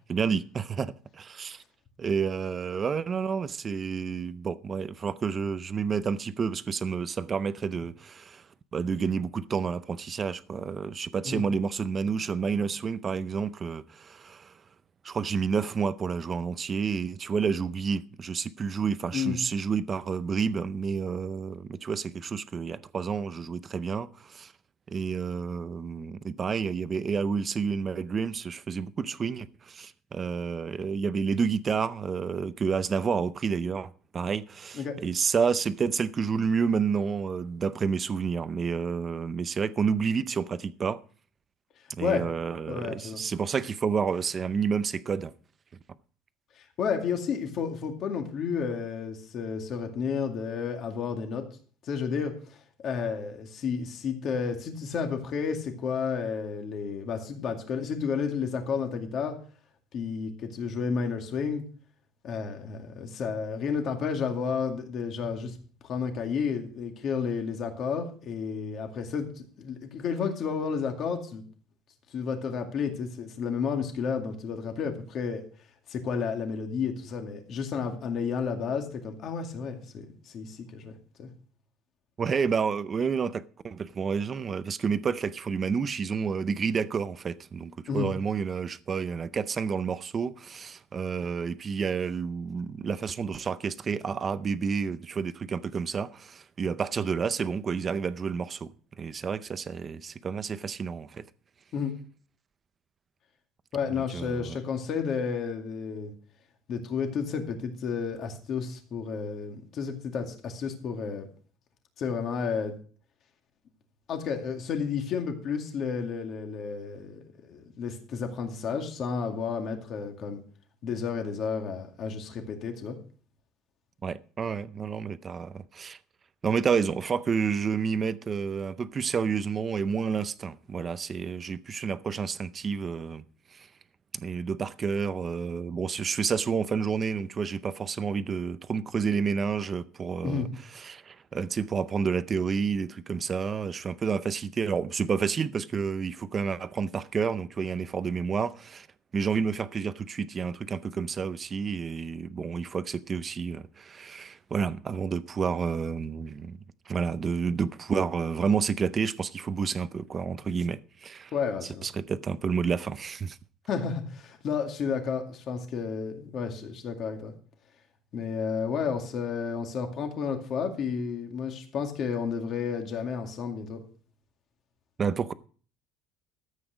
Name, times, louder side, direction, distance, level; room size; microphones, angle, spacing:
voice 1, 0.1-1.6 2.0-8.5 8.7-14.5 15.0-24.5 24.9-41.0 41.9-45.3 82.2-101.2 103.9-104.6 124.0-126.0 126.4-133.2 133.5-133.7 134.1-140.5 140.7-148.9 149.1-156.6 156.9-161.3 161.8-163.4 175.0-175.3, right 6 dB, 25° right, 0.6 m, -30 dB
voice 2, 42.7-43.2 46.6-51.4 51.9-52.3 52.8-59.4 59.9-61.6 62.2-65.6 65.9-71.4 72.1-75.4 75.9-80.9 81.2-81.3 87.9-88.1 101.7-101.9 103.7-106.1 106.7-111.3 112.0-112.7 114.1-120.4 120.8-123.0 140.2-140.5 161.3-161.9 163.7-167.3 168.1-173.8, left 6 dB, 40° left, 2.2 m, -31 dB
13.5 x 8.3 x 5.1 m
cardioid pair, 170°, 0 cm